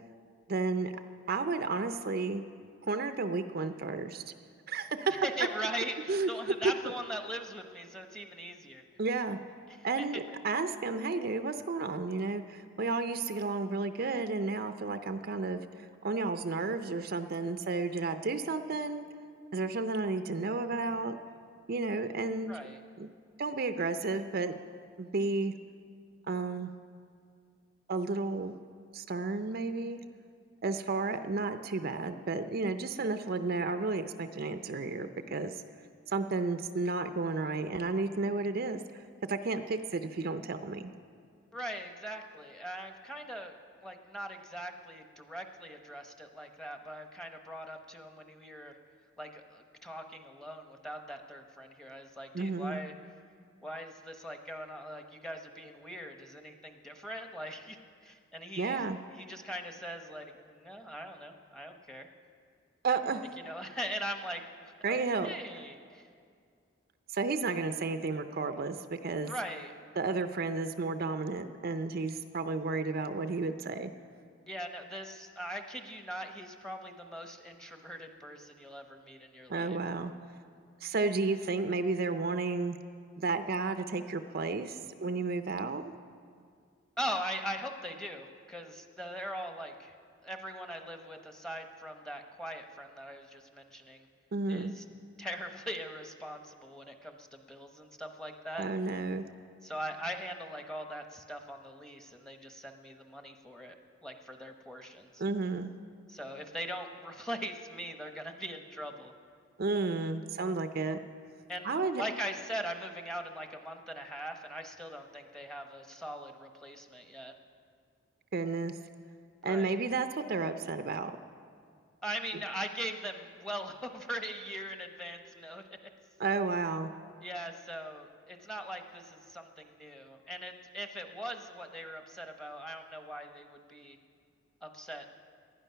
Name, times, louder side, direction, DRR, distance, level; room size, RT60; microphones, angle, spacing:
voice 1, 0.5-0.9 1.3-2.4 2.8-4.2 4.7-5.3 6.1-6.3 6.8-6.9 9.0-9.4 9.8-19.0 19.5-21.2 21.7-22.6 23.0-23.1 23.4-24.5 25.0-25.5 26.3-26.7 27.9-28.6 28.9-30.0 30.6-35.6 36.1-39.0 39.3-40.9 52.3-52.8 58.6-59.0 62.8-63.3 64.8-65.3 67.1-69.3 70.0-73.9 79.5-80.1 80.8-82.8 83.2-85.9 94.3-94.8 98.6-99.2 105.2-105.7 109.6-111.0 111.6-112.0 118.3-118.8 119.4-121.1 126.2-126.9, right 3 dB, 50° right, 9 dB, 0.5 m, -32 dB
voice 2, 5.2-8.8 9.7-10.1 22.5-22.8 41.5-48.8 49.2-52.9 53.6-58.9 59.1-62.1 63.4-65.0 65.2-66.1 69.3-69.7 74.5-79.8 87.0-90.0 90.2-94.1 94.5-94.8 95.2-98.6 99.6-103.8 104.0-105.2 106.1-109.1 111.5-117.3 119.4-119.8 122.0-125.6 127.2-134.0 134.6-135.0, equal, 5° left, 4 dB, 0.9 m, -41 dB
19.0 x 12.0 x 5.7 m, 2.2 s
head